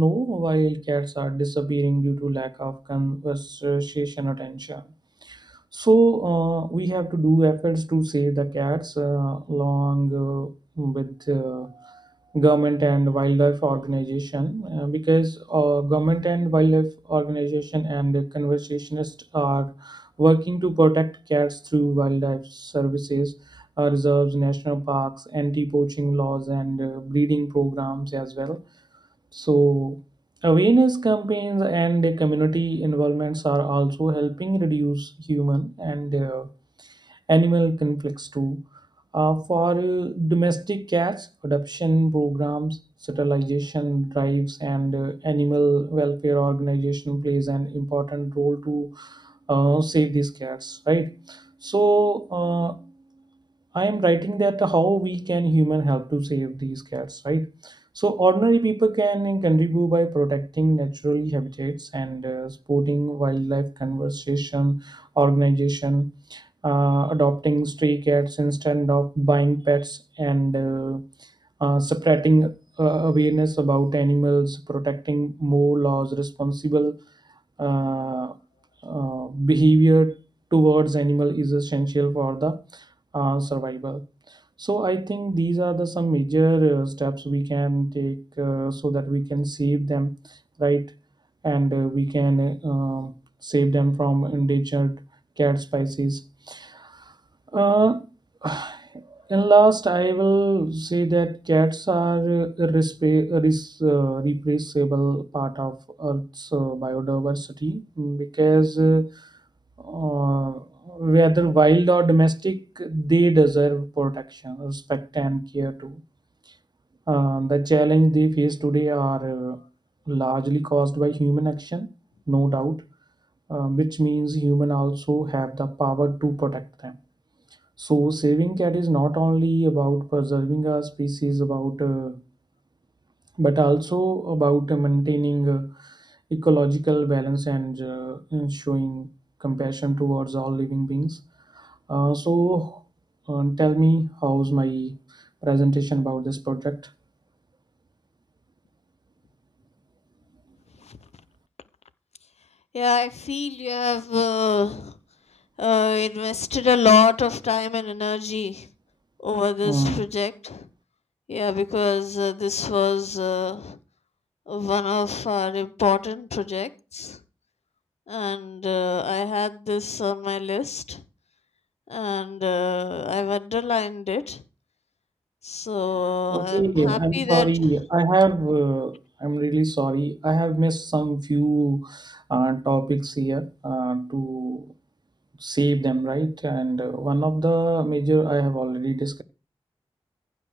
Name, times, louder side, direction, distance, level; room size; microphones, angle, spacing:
voice 1, 0.0-4.8 5.2-5.4 5.7-12.0 12.3-28.6 29.3-30.0 30.4-36.5 37.3-38.6 39.1-42.8 43.1-49.2 49.5-52.8 53.7-71.0 71.6-77.0 77.6-78.4 78.8-80.2 80.5-82.8 83.1-84.0 84.6-90.1 90.6-90.9 91.4-93.1 93.4-95.0 95.4-96.2 96.5-96.9 97.5-98.1 98.4-98.9 99.3-109.3 109.8-116.0 117.1-119.6 120.1-121.9 122.3-122.8 123.5-127.0 127.8-132.2 133.4-135.9 136.3-139.1 139.4-141.2 141.6-142.8 143.3-145.0 145.4-146.8 159.6-160.0 176.0-184.6 185.4-189.2, right 2 dB, 40° right, 1.3 m, -22 dB
voice 2, 152.7-154.9 155.6-158.7 159.2-160.7 161.3-163.8 164.5-167.2 168.1-171.0 171.9-174.4 175.4-177.8, left 5 dB, 85° left, 1.1 m, -24 dB
15.5 x 5.3 x 6.5 m
cardioid pair, 45°, 11 cm